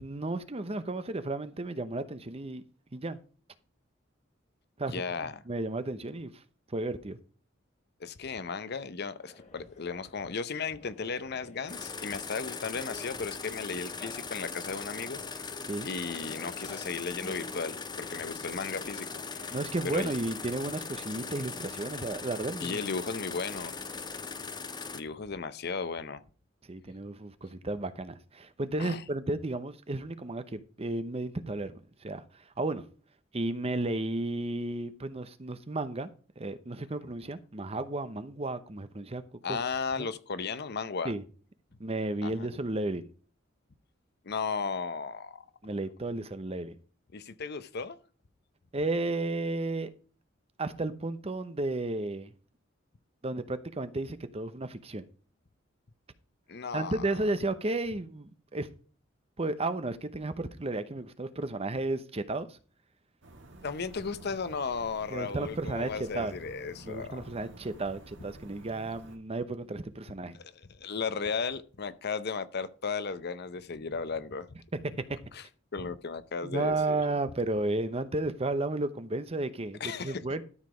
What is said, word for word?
No es que me guste cómo feria, solamente me llamó la atención y, y ya. O sea, fue como- Ya. me llamó la atención y fue divertido. Es que manga, yo, es que pare- leemos como, yo sí me intenté leer una vez Gantz y me estaba gustando demasiado, pero es que me leí el físico en la casa de un amigo Sí. y no quise seguir leyendo virtual porque me gustó el manga físico. No es que es Pero bueno y, y tiene buenas cositas, ilustraciones, la, la verdad. y el dibujo es muy bueno, el dibujo es demasiado bueno. Sí, tiene sus cositas bacanas. Pues entonces, pero entonces, digamos, es el único manga que eh, me he intentado leer. O sea, ah, bueno. Y me leí, pues no, es no es manga, eh, no sé cómo se pronuncia, Mahagua, Mangua, cómo se pronuncia. co- co- Ah, los coreanos, mangua. Sí, me vi el de Ajá. Solo Leveling. No. Me leí todo el de Solo Leveling. ¿Y si te gustó? Eh, hasta el punto donde, donde prácticamente dice que todo es una ficción. Antes de eso yo No. decía, ok, es, pues, ah, bueno, es que tenga esa particularidad que me gustan los personajes chetados. ¿También te gusta eso? No, Me gustan los Raúl, ¿cómo personajes vas a decir chetados. eso? Me gustan los personajes chetados, chetados, que no diga, "Mm, nadie puede contra este personaje". La real, me acabas de matar todas las ganas de seguir hablando con lo que me acabas de decir. No, pero eh, no, antes después hablamos y lo convenzo de que, de que es bueno.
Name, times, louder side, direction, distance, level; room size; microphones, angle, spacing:
voice 1, 0.0-2.6 2.9-3.2 4.8-6.3 6.7-7.2 15.6-15.9 19.5-22.9 26.7-32.9 33.3-36.1 36.4-39.2 39.5-39.6 40.0-40.1 41.0-41.2 41.8-43.1 45.6-46.7 48.7-49.9 50.6-52.3 53.2-55.1 56.7-58.7 59.4-62.6 65.1-66.4 66.8-70.4 76.4-80.4, right 2 dB, 30° right, 0.8 m, -33 dB
voice 2, 4.9-5.3 8.0-15.4 15.8-19.6 19.8-20.1 22.6-23.8 24.9-26.2 28.8-29.0 39.4-41.1 42.2-42.5 44.2-45.4 47.1-48.0 56.5-57.1 63.6-67.2 70.3-74.5 75.3-75.4 75.7-77.0 79.8-80.2, left 5 dB, 55° left, 0.7 m, -35 dB
sound 1, 9.2-24.3, left 2 dB, 35° left, 1.7 m, -55 dB
sound 2, 11.7-25.0, left 4 dB, 20° left, 0.7 m, -40 dB
sound 3, 63.2-69.2, right 2 dB, 65° right, 1.7 m, -51 dB
12.5 x 4.9 x 4.9 m
head